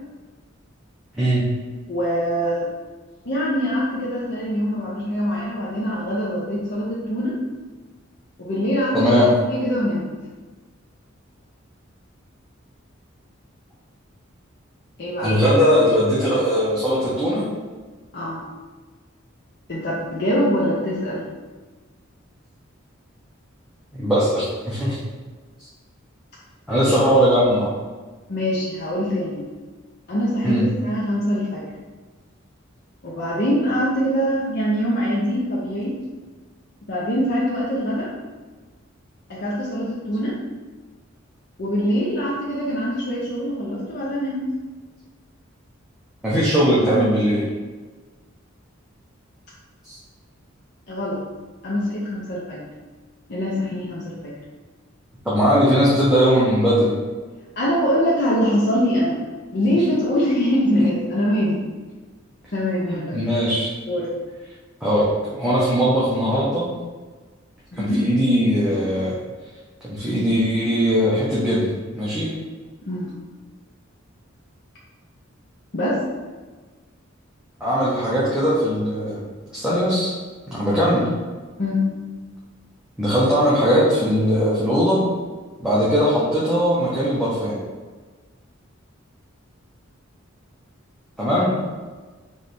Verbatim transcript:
إمم. ويعني قعدت كده خلال اليوم ما باعملش حاجة معيّنة، وبعدين على الغدا اتغديت سلطة تونة، وبالليل قعدت أتفرّج على تمام. تي في كده ونمت. إيه بقى؟ الغدا اتغديتي ر- سلطة التونة. آه. أنت بتجاوب والّا بتسأل؟ بسأل. أنا لسه ماشي، محضر الجامعة النهاردة. ماشي هاقول تاني. أنا صحيت مم. الساعة خمسة الفجر، وبعدين قعدت كده يعني يوم عادي طبيعي. بعدين ساعة وقت الغدا أكلت سلطة تونة، وبالليل قعدت كده كان عندي شوية شغل خلّصت وبعدها نمت. مفيش شغل بيتعمل بالليل. غلط، أنا صحيت خمسة الفجر، الناس صاحيين خمسة الفجر. طب ما عادي، في ناس بتبدأ يومها من بدري. أنا باقول لك على اللي حصل لي أنا، ليه بتقول الناس؟ أنا مالي. تمام يالّا ماشي. دورك. هقولك وأنا في المطبخ النهاردة كان في اهم، إيدي آه، كان في إيدي حتة جبنة. ماشي. إمم، بس؟ أعمل حاجات كده في ال استني بس، أنا بكمل. إمم، دخلت أعمل حاجات في ال... في الأوضة، بعد كده حطيتها مكان البرفان. تمام.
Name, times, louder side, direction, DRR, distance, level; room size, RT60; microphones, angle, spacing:
voice 1, 1.9-2.7 3.3-7.4 8.4-9.1 9.5-10.1 15.0-15.5 18.1-18.4 19.7-21.3 26.9-27.0 28.3-29.5 30.1-31.6 33.0-36.0 36.9-38.1 39.3-40.4 41.6-44.5 50.9-51.2 51.6-52.6 53.3-54.3 57.6-59.2 59.5-61.6 62.5-63.4 63.9-64.1 67.7-68.0 72.8-73.1 75.7-76.0 81.6-82.0, equal, 55° left, -6 dB, 0.7 m, -23 dB
voice 2, 8.9-9.3 15.2-17.4 23.9-25.0 26.7-27.7 30.4-30.7 46.2-47.4 49.8-49.9 55.2-56.9 62.8-63.7 64.8-65.1 65.4-66.6 67.8-69.1 69.8-72.3 77.6-79.2 79.5-80.1 80.5-81.1 83.0-85.0 85.6-87.6 91.2-91.5, equal, 5° right, -10 dB, 0.8 m, -19 dB
3.3 x 3.2 x 4.1 m, 1.3 s
head